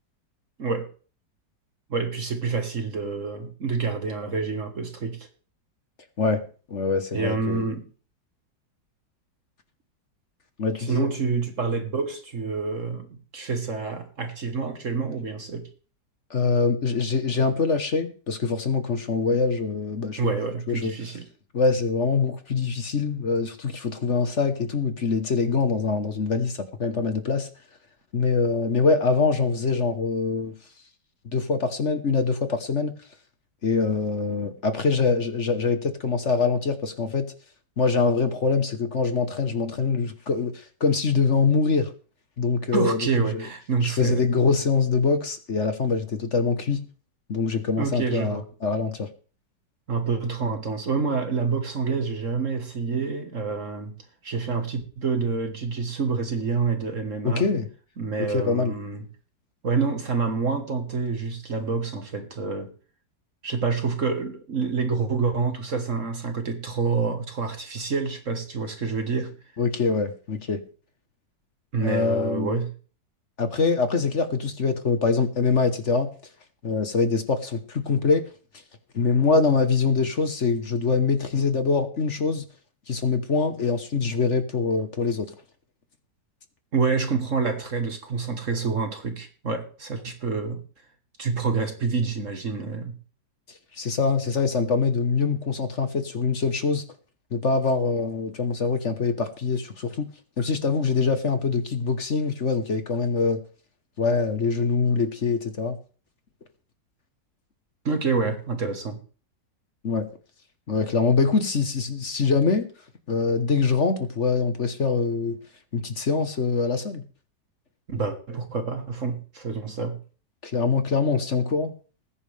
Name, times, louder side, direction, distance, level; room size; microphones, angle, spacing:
voice 1, 1.9-5.3 7.1-7.9 10.8-15.7 20.2-21.3 42.7-44.2 47.8-48.4 49.9-54.0 54.2-57.5 58.0-59.1 59.6-62.7 63.4-69.4 71.7-72.7 86.7-90.6 91.2-93.0 107.9-109.0 117.9-120.0, right 4 dB, 45° right, 1.7 m, -27 dB
voice 2, 6.7-7.7 10.6-11.1 16.3-20.3 20.7-20.9 21.5-27.5 28.1-30.6 31.3-32.9 33.6-37.3 37.8-41.9 42.4-43.1 43.3-43.4 43.8-46.9 47.3-49.1 57.2-57.7 58.2-58.8 69.6-70.6 71.8-72.6 73.4-76.1 76.6-78.2 78.9-82.4 82.9-85.3 93.5-96.8 97.3-100.1 100.4-103.4 104.0-105.8 109.8-110.1 110.7-112.7 113.1-115.4 115.7-117.0 120.4-121.7, left 4 dB, 45° left, 1.4 m, -24 dB
20.0 x 10.0 x 3.4 m
omnidirectional pair, 2.0 m